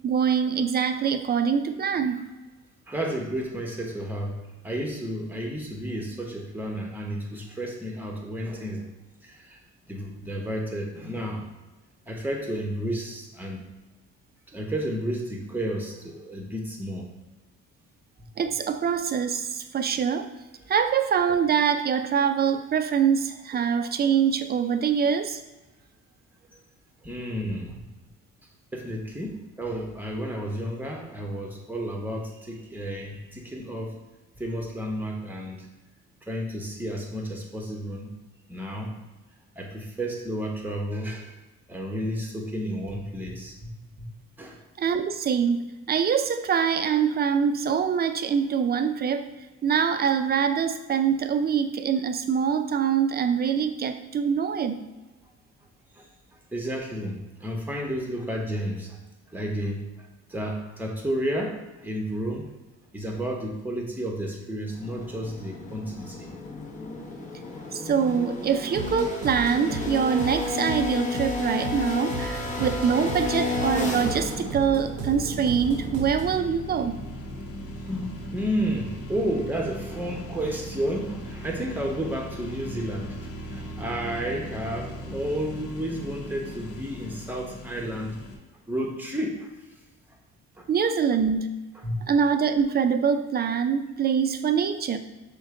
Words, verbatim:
Going exactly according to plan. That's a great mindset to have. I used to I used to be a, such a planner, and it would stress me out when things div- diverted. Now I try to embrace and I try to embrace the chaos a bit more. It's a process for sure. Have you found that your travel preference have changed over the years? Hmm. Definitely. That was, I, when I was younger, I was all about tick, uh, ticking off famous landmark and trying to see as much as possible. Now, I prefer slower travel and really soaking in one place. I'm the same. I used to try and cram so much into one trip. Now I'll rather spend a week in a small town and really get to know it. Exactly. And find those local gems like the Ta- Trattoria in Rome is about the quality of the experience, not just the quantity. So, if you could plan your next ideal trip right now with no budget or logistical constraint, where will you go? Hmm. Oh, that's a fun question. I think I'll go back to New Zealand. I have always wanted to be in South Island road trip. New Zealand, another incredible plan place for nature.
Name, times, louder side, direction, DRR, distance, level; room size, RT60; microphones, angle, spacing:
voice 1, 0.0-2.2 18.4-20.3 20.7-25.4 44.8-49.3 49.6-54.8 67.7-77.0 90.7-91.5 92.1-95.0, right 7 dB, 35° right, 9 dB, 0.4 m, -24 dB
voice 2, 2.9-8.9 9.2-9.6 9.9-11.4 12.1-13.6 14.5-17.1 26.5-26.6 27.0-27.8 28.7-34.0 34.4-35.7 36.2-38.1 38.5-39.0 39.5-41.3 41.7-43.7 44.0-44.1 44.4-44.6 55.9-56.1 56.5-59.0 59.3-62.5 62.9-66.3 77.9-83.2 83.5-88.2 88.7-89.5 90.6-90.7 91.8-92.0, equal, 5° right, 0 dB, 1.0 m, -32 dB
sound 1, 64.7-76.5, left 4 dB, 25° left, 0.9 m, -33 dB
sound 2, 68.7-76.4, right 4 dB, 90° right, 0.6 m, -36 dB
sound 3, 72.0-88.4, right 1 dB, 90° left, 0.8 m, -38 dB
6.2 x 2.2 x 3.7 m, 1.2 s
cardioid pair, 90°, 30 cm